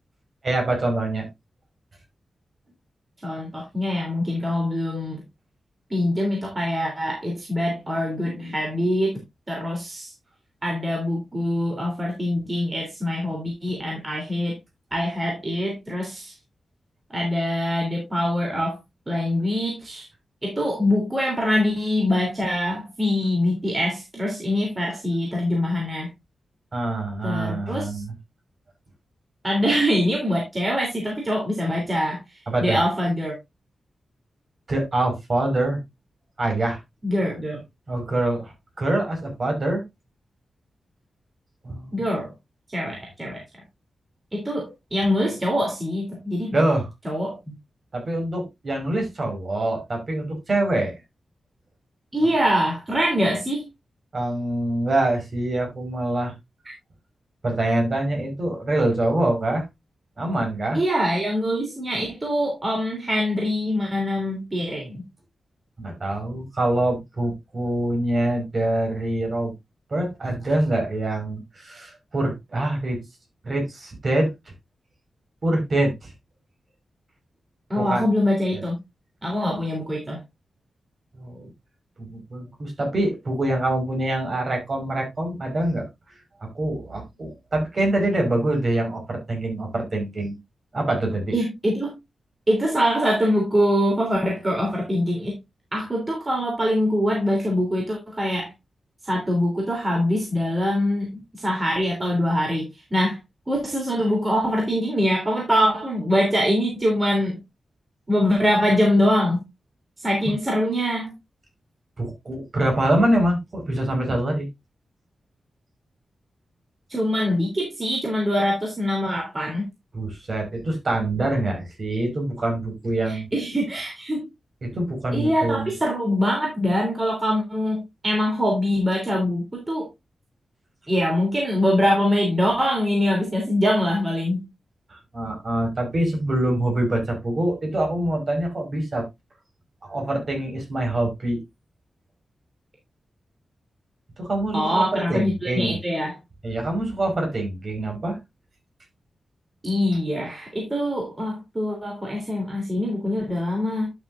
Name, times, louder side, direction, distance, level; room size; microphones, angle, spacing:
voice 1, 0.4-1.3 26.7-28.1 32.5-32.8 34.7-35.8 36.4-36.8 37.9-39.8 41.6-42.0 46.5-46.9 47.9-50.9 54.1-56.3 57.4-59.6 60.2-60.8 65.8-69.5 69.9-73.0 73.4-74.3 75.4-76.1 77.8-78.1 78.5-78.6 81.1-81.5 82.0-85.9 86.4-90.3 90.7-91.3 112.0-114.5 119.9-123.3 124.6-125.7 134.9-139.1 139.8-141.4 144.2-145.8 146.4-148.2, right 1 dB, 40° right, 4.9 m, -25 dB
voice 2, 3.2-5.2 5.9-9.2 9.5-10.1 10.6-14.6 14.9-16.3 17.1-18.8 19.1-20.1 20.4-26.1 27.2-28.0 29.4-33.3 37.0-37.6 41.9-42.3 42.7-43.4 44.3-46.5 47.0-47.4 52.1-53.7 60.7-65.0 77.7-78.8 79.2-80.2 91.3-91.9 92.5-95.4 95.7-98.5 99.0-103.2 103.5-107.4 108.1-109.4 110.0-111.1 116.9-119.7 123.1-124.3 125.1-129.9 130.9-134.4 144.5-146.2 149.6-153.9, equal, 25° right, 3.3 m, -24 dB
11.5 x 6.5 x 2.6 m
wide cardioid pair, 120°, 0 cm